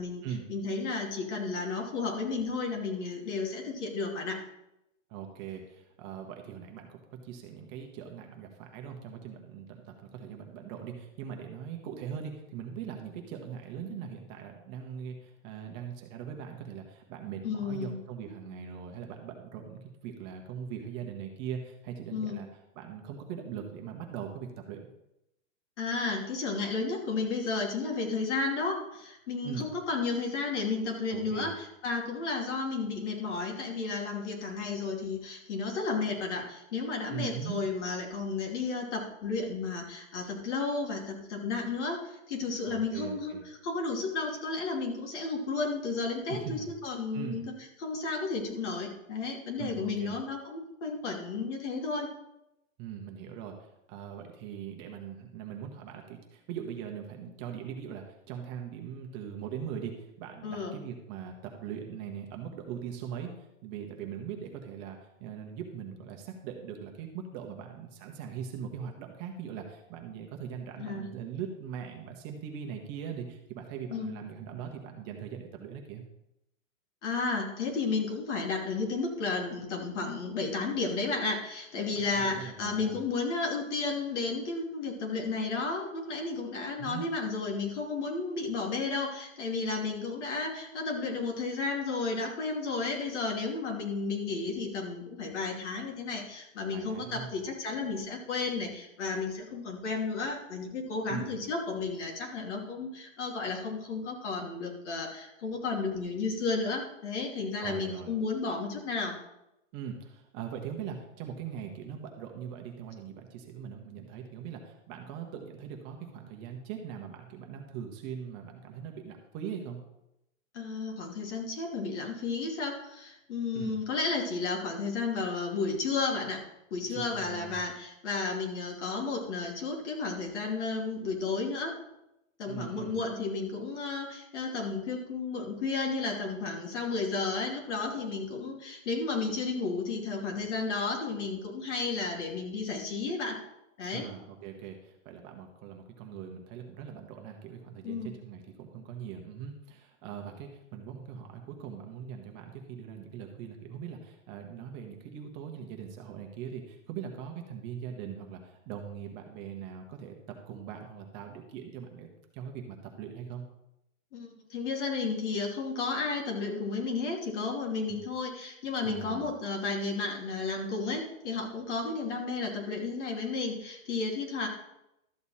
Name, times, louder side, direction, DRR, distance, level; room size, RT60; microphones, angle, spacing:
voice 1, 0.5-4.4 17.4-18.0 22.1-22.4 25.8-47.4 47.8-52.1 60.4-60.8 70.8-71.0 73.9-74.1 77.0-109.2 120.5-126.4 126.7-131.8 132.4-143.4 143.8-144.1 147.8-148.1 164.1-174.5, left 4 dB, 60° left, 1 dB, 2.7 m, -33 dB
voice 2, 5.1-22.5 22.7-24.9 29.4-29.6 31.1-31.5 37.1-37.6 42.7-43.4 46.3-46.7 47.1-47.4 49.6-50.1 52.8-53.6 53.9-76.0 81.8-83.0 86.8-87.1 96.7-97.3 101.1-101.3 107.6-108.1 109.7-119.8 123.5-123.7 126.9-127.6 132.5-133.0 143.8-162.1 162.3-163.4 167.9-168.0 168.8-169.3, right 8 dB, 25° right, 2 dB, 1.2 m, -41 dB
12.5 x 6.9 x 4.2 m, 0.86 s
hypercardioid pair, 155°, 40 cm